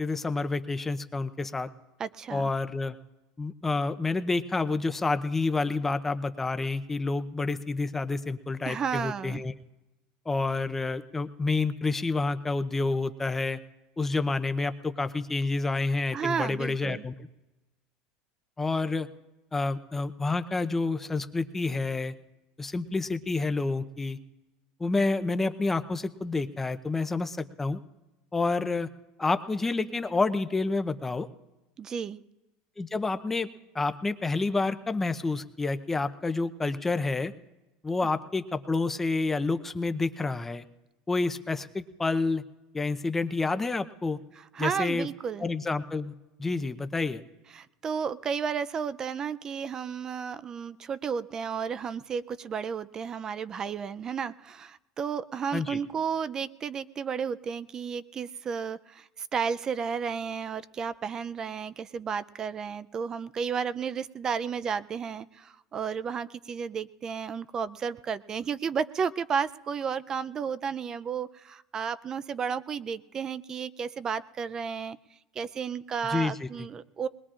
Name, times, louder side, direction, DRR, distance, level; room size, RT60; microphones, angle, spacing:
voice 1, 0.0-1.7 2.3-3.0 3.4-9.5 10.3-13.6 14.0-17.3 18.6-19.1 19.5-22.1 22.6-24.2 24.8-27.8 28.3-28.9 29.2-31.3 32.8-33.5 33.7-37.3 37.8-40.6 41.1-42.4 42.7-44.2 44.6-45.1 45.4-46.1 46.4-47.2 55.5-55.8 76.1-76.5, left 3 dB, 15° left, 10 dB, 0.7 m, -29 dB
voice 2, 2.0-2.5 8.7-9.4 16.1-17.0 31.8-32.2 44.4-45.5 47.5-75.0 75.3-77.1, right 6 dB, 30° right, 14 dB, 0.5 m, -32 dB
21.0 x 21.0 x 2.5 m, 1.0 s
supercardioid pair, 125°, 2 cm